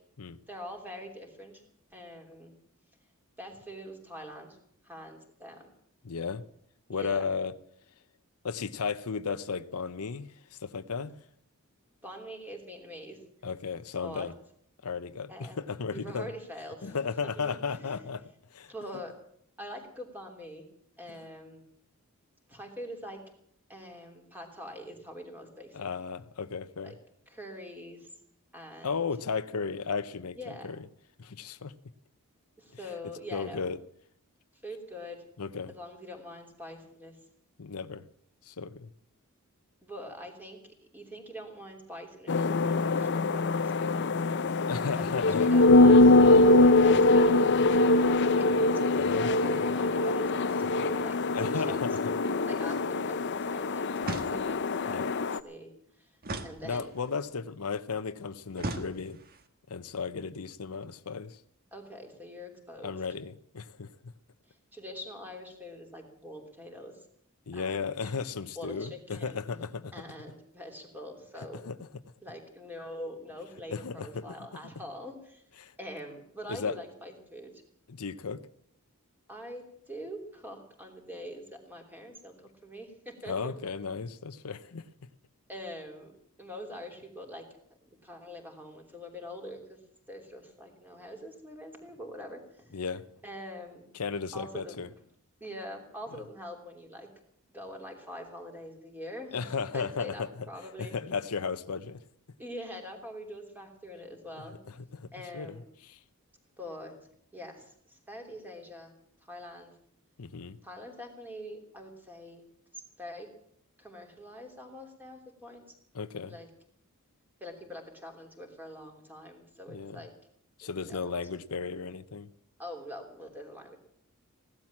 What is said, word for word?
Hmm. They're all very different. Um, best food was Thailand, hands down. Yeah. What Yeah. uh let's see, Thai food that's like banh mi, stuff like that? Banh mi is Vietnamese, Okay, so I'm done. but I already got um, I'm already you've done. already failed. But I like a good banh mi. Um, Thai food is like um, pad Thai is probably the most basic. Uh okay, fair. Like curries Oh, and Thai curry. I actually make Thai yeah. curry, which is funny. So It's yeah, so no, good. food's good Okay, as long as you don't mind spiciness. never. So good. But I think you think you don't mind spiciness. And then, Now, well, that's different. My family comes from the Caribbean, and so I get a decent amount of spice. okay, so you're I'm exposed. ready. Traditional Irish food is like boiled potatoes and Yeah, some boiled stew. chicken and vegetables. So like no no flavor profile at all. Um, but I Is do that, like spicy food. do you cook? I do cook on the days that my parents don't cook for me. Oh, okay, nice. That's fair. Um, most Irish people like kind of live at home until they're a bit older because there's just like no houses to move into, but whatever. Yeah, Um, Canada's like also that too. doesn't yeah, also doesn't help when you like go on like five holidays a year. I'd say Yeah. that probably That's your house budget. yeah, that probably does factor in it as well. Fair. Um, but yes, Southeast Asia, Thailand. Mm-hmm. Thailand's definitely, I would say, it's very commercialized almost now at this point. Okay. Like, I feel like people have been traveling to it for a long time, so it's Yeah. like, So you there's no know, it's language barrier or anything? oh no, well, there's a language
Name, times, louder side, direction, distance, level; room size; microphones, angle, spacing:
voice 1, 0.5-1.6 1.9-2.5 3.4-4.6 4.8-5.7 6.9-7.3 12.0-13.2 13.9-14.3 15.3-15.6 15.9-17.0 17.3-18.0 18.7-19.1 19.6-20.6 21.0-21.6 22.5-23.2 23.7-25.9 26.8-26.9 27.3-28.1 28.5-28.9 30.4-30.7 32.6-33.6 34.6-35.2 35.7-37.2 39.8-40.6 40.9-44.0 45.0-48.4 49.1-51.2 51.4-51.8 52.5-56.1 56.4-56.9 61.7-62.9 64.5-67.0 67.5-68.1 68.5-69.4 69.9-71.7 72.2-75.4 75.8-77.5 79.3-82.3 82.6-83.6 85.5-86.1 86.4-87.4 88.0-89.8 90.1-92.8 93.2-93.8 94.3-94.9 95.4-97.1 97.5-100.9 102.4-104.6 105.1-105.7 106.6-106.9 107.3-108.9 109.3-109.7 110.6-112.5 112.7-113.3 113.8-115.6 116.2-116.5 117.4-120.1 120.6-121.1 122.6-123.8, equal, 10° right, 3.1 m, -44 dB
voice 2, 6.0-6.4 6.9-7.5 8.4-11.2 13.4-14.3 14.8-16.3 16.8-18.2 18.5-19.0 25.7-26.9 28.8-30.8 31.2-31.7 33.3-33.8 35.4-35.7 37.6-38.0 38.4-38.9 44.7-45.6 48.9-49.7 50.6-50.7 51.3-52.1 54.9-55.1 56.6-59.2 59.7-61.4 62.8-63.9 67.5-69.9 71.7-71.8 73.7-74.5 75.6-75.7 76.5-76.7 77.9-78.4 83.3-84.8 92.7-93.0 93.9-94.9 99.3-100.3 100.8-102.0 104.9-106.0 110.2-110.6 115.9-116.3 119.7-120.0 120.6-122.3, left 5 dB, 85° left, 0.7 m, -35 dB
sound 1, 42.3-55.4, left 2 dB, 55° left, 0.6 m, -23 dB
sound 2, 54.0-54.8 56.2-57.2 58.6-59.4, right 2 dB, 45° right, 1.4 m, -38 dB
16.5 x 12.0 x 7.3 m
head